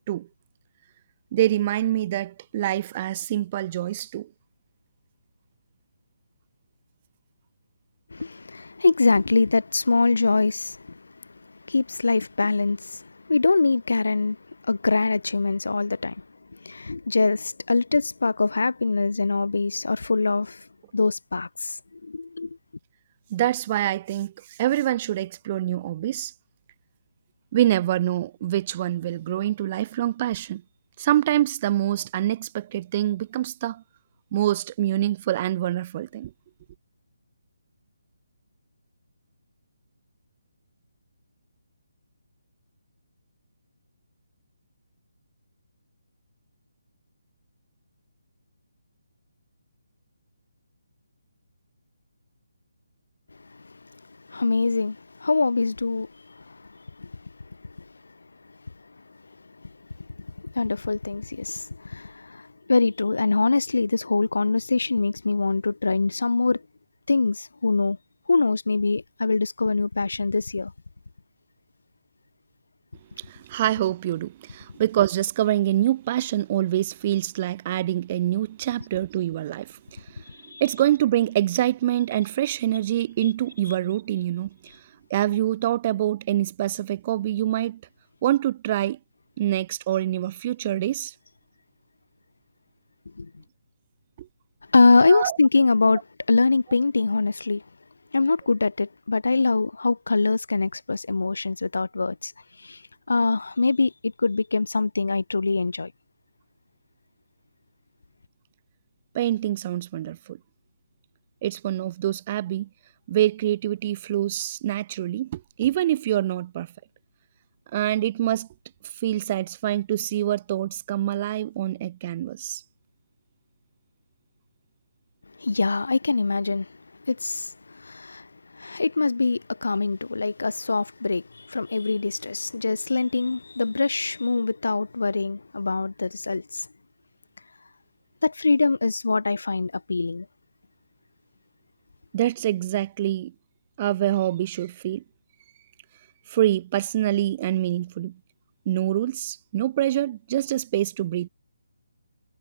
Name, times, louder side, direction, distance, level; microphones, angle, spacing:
voice 1, 1.3-4.3 23.3-26.3 27.5-30.6 31.0-33.8 34.3-36.3 73.2-84.5 85.1-87.8 88.2-89.0 89.4-91.1 94.2-94.3 95.1-95.4 109.1-110.4 111.4-112.7 113.1-116.7 117.7-118.5 119.0-122.6 142.1-143.3 143.8-145.0 146.3-148.1 148.7-151.3, right 13 dB, 25° right, 1.1 m, -25 dB
voice 2, 8.1-11.0 11.7-14.4 14.6-16.2 16.6-20.6 20.9-22.6 54.3-56.1 56.4-56.6 57.0-57.1 60.4-66.6 67.1-68.0 68.3-70.7 80.3-80.6 93.2-93.3 94.7-97.6 98.1-102.3 102.6-102.8 103.1-105.9 125.4-126.7 127.1-128.3 128.5-136.7 138.2-140.3, left 3 dB, 85° left, 1.3 m, -23 dB
hypercardioid pair, 170°, 0 cm